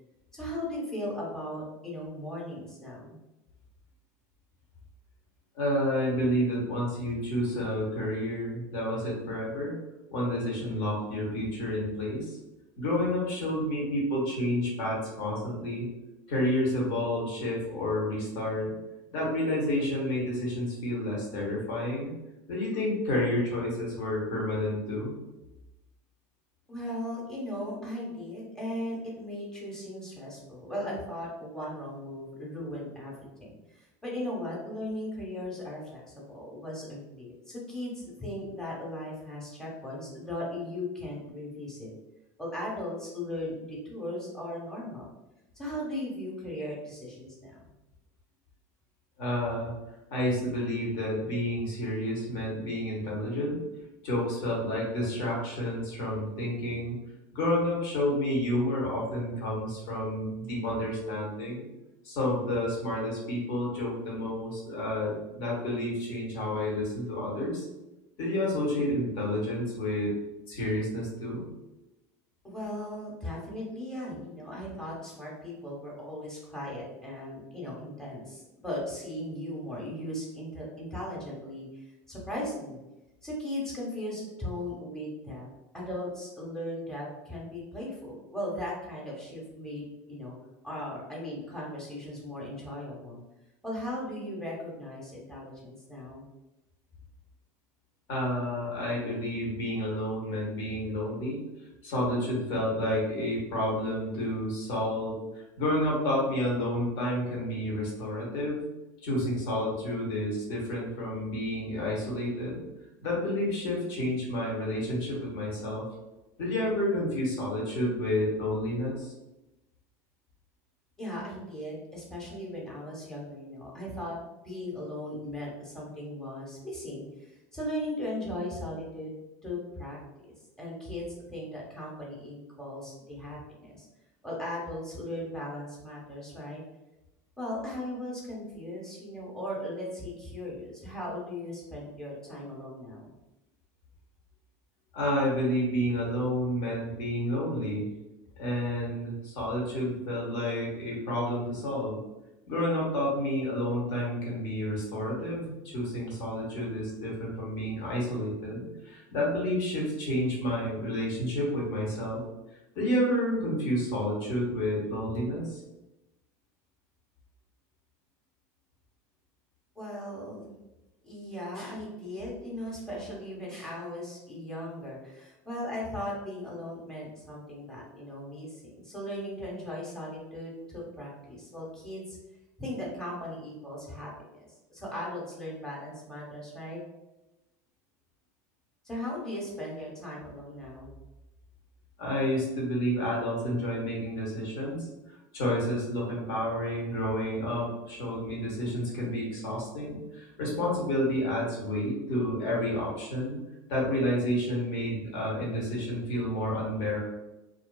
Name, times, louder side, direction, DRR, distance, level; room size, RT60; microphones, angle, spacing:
voice 1, 0.3-3.2 26.7-33.1 33.4-41.9 42.4-45.1 45.5-47.7 72.4-82.8 83.2-85.5 85.7-90.4 90.6-93.2 93.6-96.2 121.0-124.1 124.4-129.1 129.4-130.3 130.6-133.9 134.2-136.6 137.4-143.1 169.7-170.6 171.0-182.2 182.6-186.8 188.8-190.9, left 1 dB, 5° left, -5 dB, 0.9 m, -38 dB
voice 2, 5.5-9.7 10.1-12.4 12.8-15.9 16.3-18.8 19.1-22.1 22.5-25.1 49.2-49.7 50.1-53.6 54.0-57.0 57.3-61.7 62.0-67.7 68.2-70.2 70.5-71.4 98.1-101.4 101.8-108.6 109.0-112.6 113.0-115.8 116.4-119.1 144.9-147.9 148.4-152.0 152.5-162.2 162.7-165.6 192.0-194.9 195.3-203.4 203.7-207.0, left 1 dB, 60° left, -3 dB, 1.1 m, -30 dB
2.5 x 2.2 x 2.2 m, 0.99 s
supercardioid pair, 100°, 9 cm